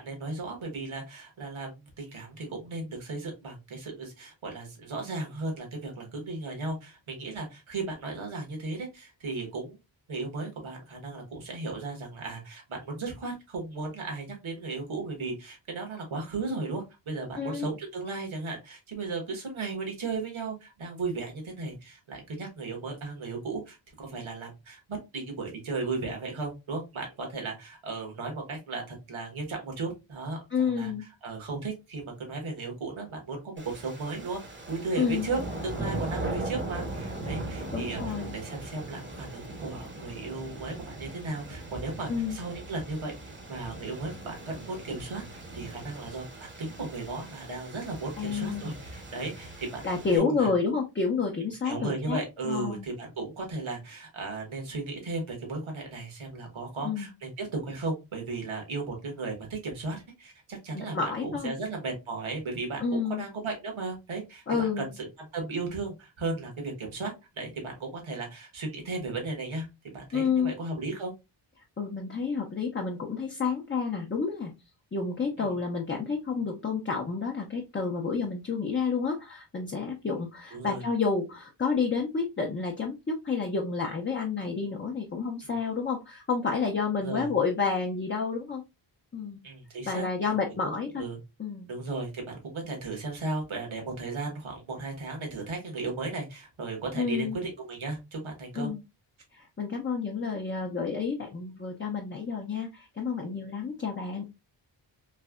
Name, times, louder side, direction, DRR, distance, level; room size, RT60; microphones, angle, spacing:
voice 1, 0.0-9.8 10.1-24.8 25.1-30.9 31.2-34.4 34.7-50.5 51.6-71.1 75.4-75.5 80.5-80.9 85.4-85.5 87.0-87.3 89.4-90.3 90.6-91.2 91.7-98.7, right 3 dB, 70° right, 1 dB, 1.3 m, -36 dB
voice 2, 30.5-31.1 35.0-35.3 37.7-38.4 42.1-42.4 48.2-48.7 49.8-52.9 56.8-57.1 60.7-61.5 62.8-63.2 64.5-64.9 70.1-70.5 71.8-74.5 74.9-88.6 89.1-89.4 89.9-91.0 91.4-91.7 97.0-97.4 98.5-98.8 99.3-104.3, left 5 dB, 25° left, 1 dB, 0.5 m, -30 dB
sound 1, 33.6-50.2, right 2 dB, 25° right, 0.8 m, -39 dB
3.2 x 2.6 x 2.3 m, 0.24 s
wide cardioid pair, 85°, 49 cm